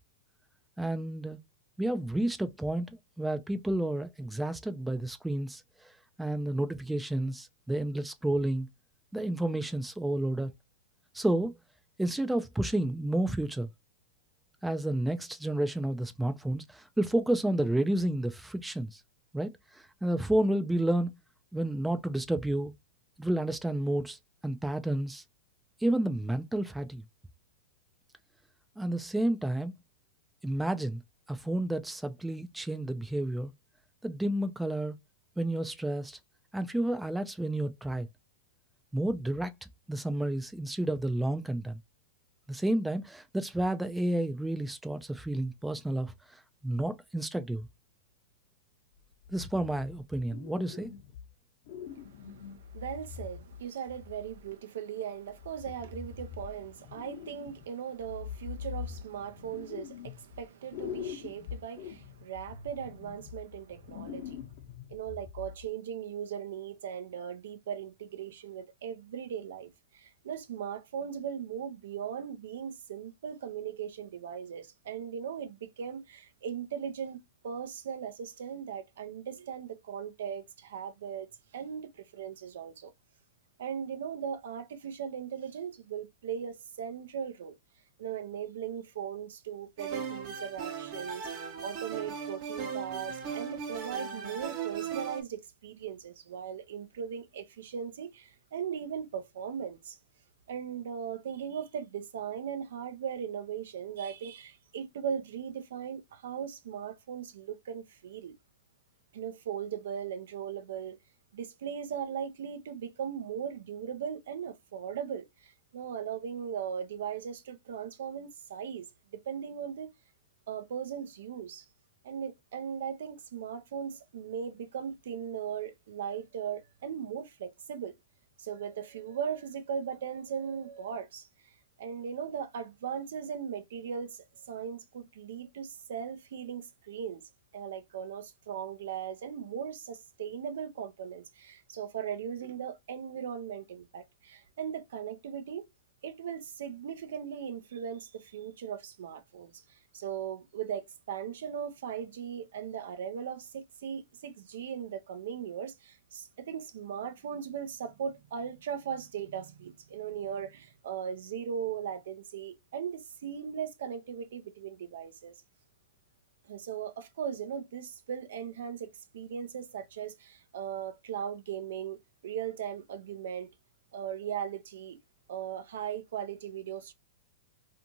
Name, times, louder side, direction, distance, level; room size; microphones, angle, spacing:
voice 1, 0.8-1.4 1.8-5.6 6.2-8.7 9.1-10.5 11.1-11.5 12.0-13.7 14.6-19.0 19.3-21.1 21.5-22.7 23.2-24.2 24.4-25.2 25.8-27.0 28.8-29.7 30.4-31.0 31.3-33.5 34.0-35.0 35.4-36.2 36.5-38.1 38.9-39.5 39.9-41.8 42.5-47.7 49.3-50.9, right 1 dB, 5° right, 0.3 m, -31 dB
sound 1, 49.2-50.0 50.3-51.3 51.6-54.5 55.3-57.7 58.0-60.4 60.7-65.7, left 8 dB, 55° left, 0.8 m, -43 dB
voice 2, 51.9-64.4 64.9-77.2 77.4-82.9 83.6-87.6 88.0-91.3 91.6-100.0 100.5-108.3 109.1-111.0 111.3-118.9 119.1-119.9 120.5-121.7 122.0-127.9 128.4-131.3 131.8-137.2 137.5-145.7 146.0-165.3 166.4-173.5 173.9-175.0 175.3-176.9, right 8 dB, 70° right, 0.5 m, -38 dB
sound 2, 89.8-95.2, right 6 dB, 50° right, 0.8 m, -38 dB
2.5 x 2.5 x 2.8 m
hypercardioid pair, 105°, 0 cm